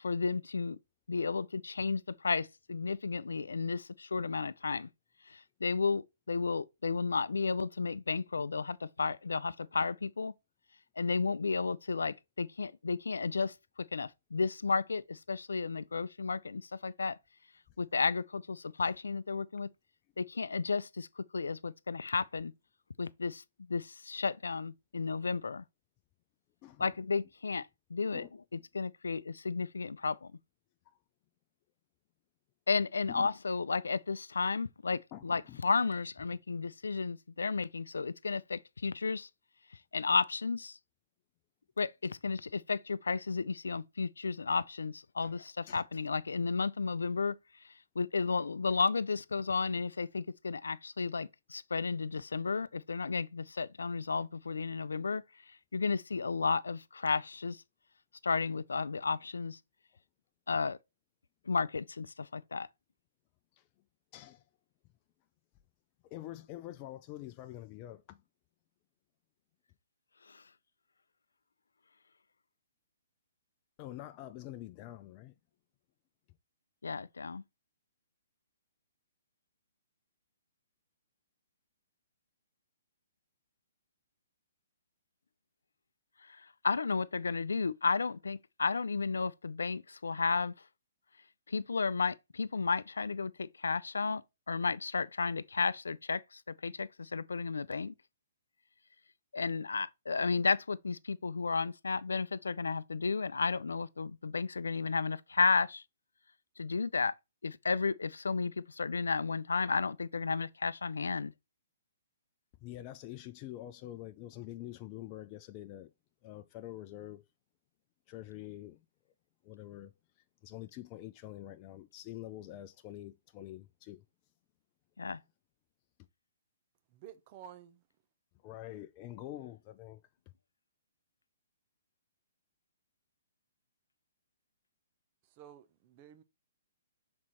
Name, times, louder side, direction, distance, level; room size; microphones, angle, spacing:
voice 1, 0.0-0.8 1.1-4.9 5.3-10.3 11.0-17.2 17.8-19.7 20.2-22.5 23.0-25.6 26.8-30.3 32.7-39.3 39.7-40.8 41.8-57.6 58.2-59.6 60.5-60.8 61.5-62.7 70.2-70.4 76.8-77.4 86.2-90.5 91.5-94.2 94.5-97.9 99.3-105.8 106.6-107.1 107.4-111.3 125.0-125.2, left 4 dB, 85° left, 0.4 m, -33 dB
voice 2, 35.1-35.6 45.3-45.4 45.7-45.8 63.6-63.7 64.1-64.4 66.0-68.2 73.8-75.3 112.6-115.9 116.2-117.2 118.1-118.8 119.4-119.9 120.4-124.0 128.4-130.0, left 14 dB, 35° left, 0.5 m, -46 dB
voice 3, 126.9-127.8 135.2-136.2, right 10 dB, 40° right, 0.9 m, -52 dB
6.0 x 4.3 x 4.2 m
hypercardioid pair, 135°, 0 cm